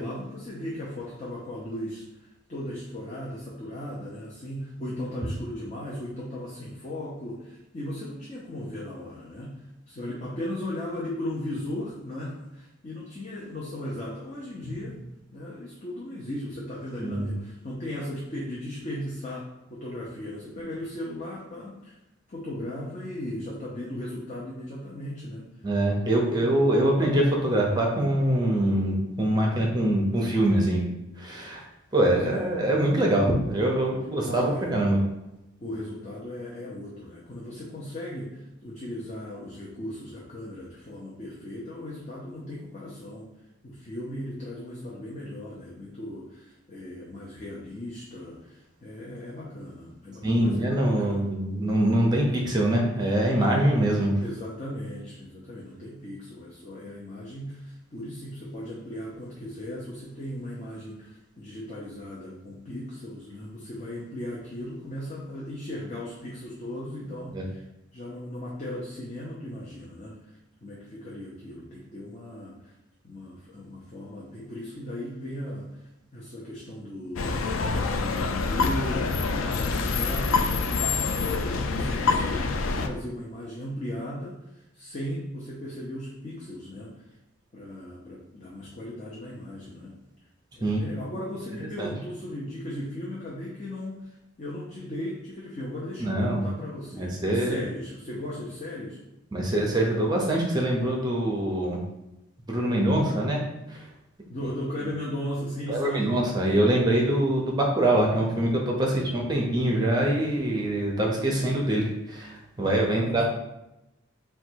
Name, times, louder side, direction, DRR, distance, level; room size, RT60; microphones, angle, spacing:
voice 1, 0.0-15.0 15.3-21.9 22.3-25.5 26.0-26.7 32.3-32.5 34.2-34.7 35.6-43.3 43.6-51.3 52.1-52.4 54.2-67.6 67.9-70.3 70.6-72.7 73.0-77.5 77.8-80.8 81.1-87.0 87.5-90.0 90.6-99.0 104.3-106.5 108.8-108.9 112.8-113.2, left 1 dB, 35° left, -5 dB, 0.6 m, -37 dB
voice 2, 17.0-17.3 25.6-30.8 31.2-31.6 31.9-35.0 50.2-54.1 67.3-67.4 90.6-90.8 91.6-91.9 96.0-96.5 96.9-97.6 99.3-101.8 102.5-103.4 103.7-103.9 105.7-113.2, right 1 dB, 20° right, -1 dB, 0.6 m, -24 dB
sound 1, 77.2-82.9, left 4 dB, 85° left, 0.4 m, -26 dB
3.8 x 2.3 x 4.5 m, 0.92 s
head